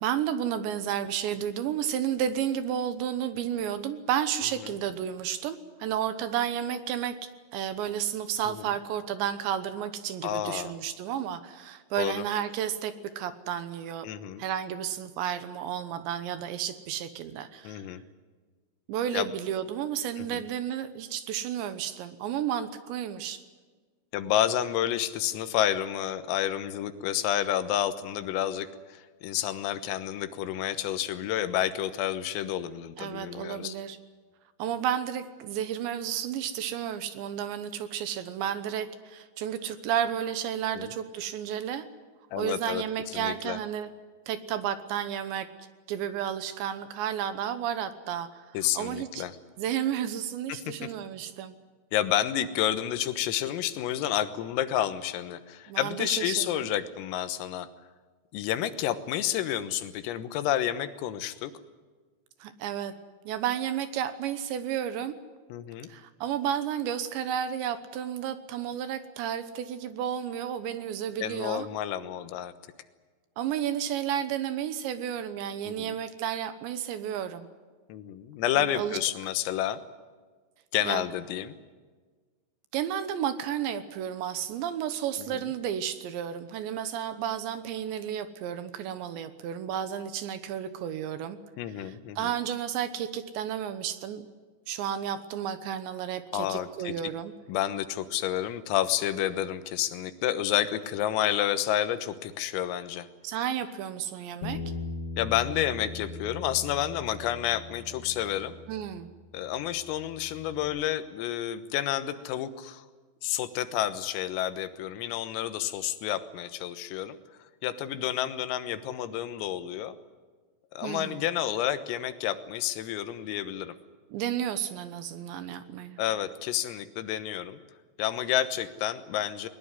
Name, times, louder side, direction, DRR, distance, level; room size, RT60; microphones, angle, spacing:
voice 1, 0.0-14.1 14.4-17.8 18.9-23.4 33.0-34.0 34.6-41.9 42.4-43.9 44.3-45.5 45.9-49.3 49.6-51.5 55.7-56.6 62.4-62.9 63.3-65.1 65.9-71.7 73.4-77.5 78.6-79.0 80.8-81.0 82.7-91.4 91.8-94.3 94.7-97.3 103.2-104.6 108.7-109.1 120.8-121.2 124.1-126.0, right 9 dB, 70° right, 12 dB, 3.0 m, -32 dB
voice 2, 10.2-10.7 12.0-12.2 14.0-14.4 17.7-18.0 19.1-19.3 20.2-20.4 24.1-33.7 40.8-40.9 42.3-42.8 43.1-43.6 48.6-49.3 50.5-50.9 51.9-57.7 58.3-61.5 65.5-65.9 71.2-72.5 75.7-76.0 77.9-79.8 80.7-81.6 85.3-85.5 91.6-92.3 96.3-96.9 97.5-103.1 105.2-108.6 109.3-112.8 113.2-117.2 117.6-120.0 120.8-123.7 126.0-127.6 128.0-129.5, left 11 dB, 85° left, 12 dB, 3.9 m, -30 dB
Bass guitar, 104.4-110.7, left 3 dB, 70° left, 5.7 m, -40 dB
21.0 x 21.0 x 9.8 m, 1.4 s
omnidirectional pair, 5.9 m